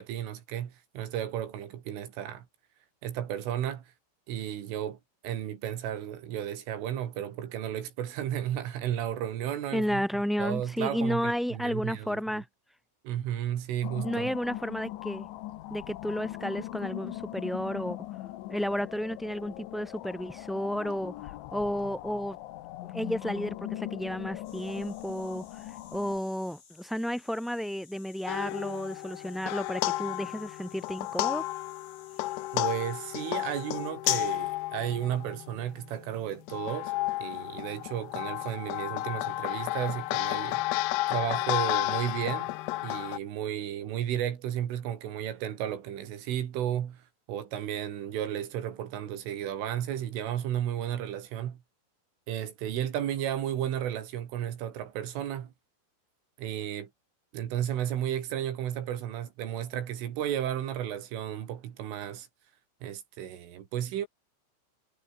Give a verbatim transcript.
ti, no sé qué, yo no estoy de acuerdo con lo que opina esta, esta persona. Y yo, en mi pensar, yo decía, bueno, pero ¿por qué no lo expresan en la, en la reunión, no? En la Enfrente de reunión, todos. sí, Claro, y como no que le hay tenían alguna miedo. forma, Ujú, sí, no hay justo. alguna forma de que, de que tú lo escales con algún superior o el laboratorio no tiene algún tipo de supervisor o, o, o ella es la líder porque es la que lleva más tiempo o, o sea, no hay forma de, de mediarlo, de solucionarlo para que tú dejes de sentirte incómodo. Pues sí, hay uno que, hay una persona que está a cargo de todos y de hecho con él fue en mi- mis últimas entrevistas y con él trabajo muy bien y muy, muy directo, siempre es como que muy atento a lo que necesito o también yo le estoy reportando seguido avances y llevamos una muy buena relación. Este, y él también lleva muy buena relación con esta otra persona. Eh, entonces se me hace muy extraño cómo esta persona demuestra que sí puede llevar una relación un poquito más, este, pues sí,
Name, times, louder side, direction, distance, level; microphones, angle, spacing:
voice 1, 0.0-2.5 3.0-3.9 4.3-5.0 5.2-10.0 10.4-12.2 13.0-14.3 32.5-36.9 37.2-40.6 41.1-42.5 42.8-51.6 52.3-55.5 56.4-56.9 57.3-62.3 62.8-64.1, right 10 dB, 75° right, 4.8 m, -33 dB
voice 2, 9.7-12.4 14.0-15.3 15.7-18.0 18.5-22.4 22.9-25.5 25.9-31.4, equal, ahead, 3.6 m, -32 dB
sound 1, 13.8-26.2, left 16 dB, 75° left, 3.4 m, -40 dB
sound 2, 24.4-33.9, left 5 dB, 55° left, 7.9 m, -57 dB
sound 3, 28.3-35.7 36.3-43.2, left 18 dB, 90° left, 2.3 m, -32 dB
omnidirectional pair, 5.9 m